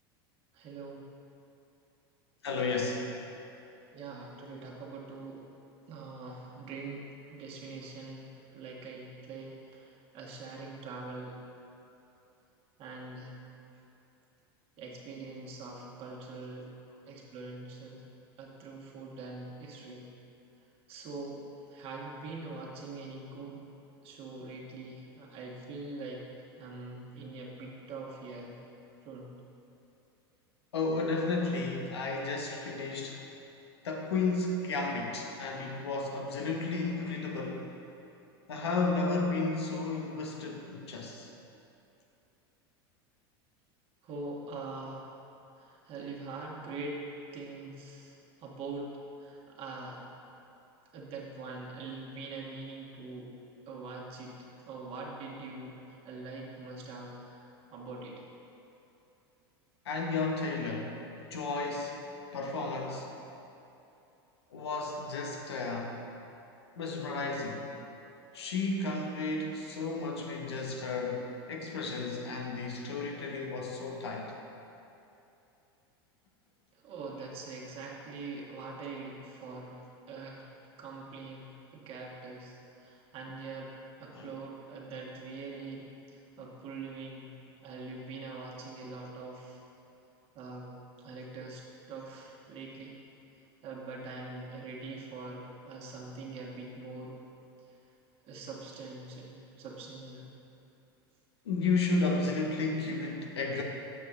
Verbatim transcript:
Hello. Hello, yes. Yeah, today talk about to uh, dream destination like I play a sharing travel and experience of cultural exploration uh, through food and history. So, have you been watching any good show lately? I feel like I'm in a bit of a rut. Oh, uh, definitely. I just finished The Queen's Gambit and it was absolutely incredible. I have never been so invested in chess. Oh, uh, you've heard great things about uh, that one. I've been a meaning to uh, watch it. Uh, what did you uh, like most uh, about it? Anya Taylor Joy's performance was just uh, mesmerizing. She conveyed so much with just her expressions, and the storytelling was so tight. Oh, that's exactly what I look for. Uh, compelling characters and a, a plot uh, that really uh, pull you in. I've been uh, watching a lot of uh, elector stuff lately, uh, but I'm ready for uh, something a bit more uh, substantial. Substantial. You should absolutely give it a go.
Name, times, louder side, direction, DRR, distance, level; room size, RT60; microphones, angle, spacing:
voice 1, 0.5-1.1 3.9-5.4 5.9-11.4 12.8-13.4 14.8-16.7 17.1-18.0 18.4-20.1 20.9-23.7 24.0-28.6 29.0-29.3 35.6-35.8 44.0-45.1 45.6-47.0 47.3-48.1 48.4-48.9 49.2-50.0 50.9-53.3 53.7-57.4 57.7-58.2 76.7-80.5 80.8-87.3 87.6-89.6 90.3-90.7 91.0-93.0 93.6-97.2 98.2-100.3, right 3 dB, 45° right, -3 dB, 1.5 m, -43 dB
voice 2, 2.4-3.1 30.7-33.2 33.8-37.7 38.5-41.3 59.8-60.9 61.3-62.0 62.3-63.1 64.5-66.0 66.8-67.7 68.3-74.3 84.1-84.3 101.4-103.6, left 3 dB, 90° left, 1 dB, 1.0 m, -33 dB
7.1 x 6.6 x 3.7 m, 2.9 s
hypercardioid pair, 100°, 13 cm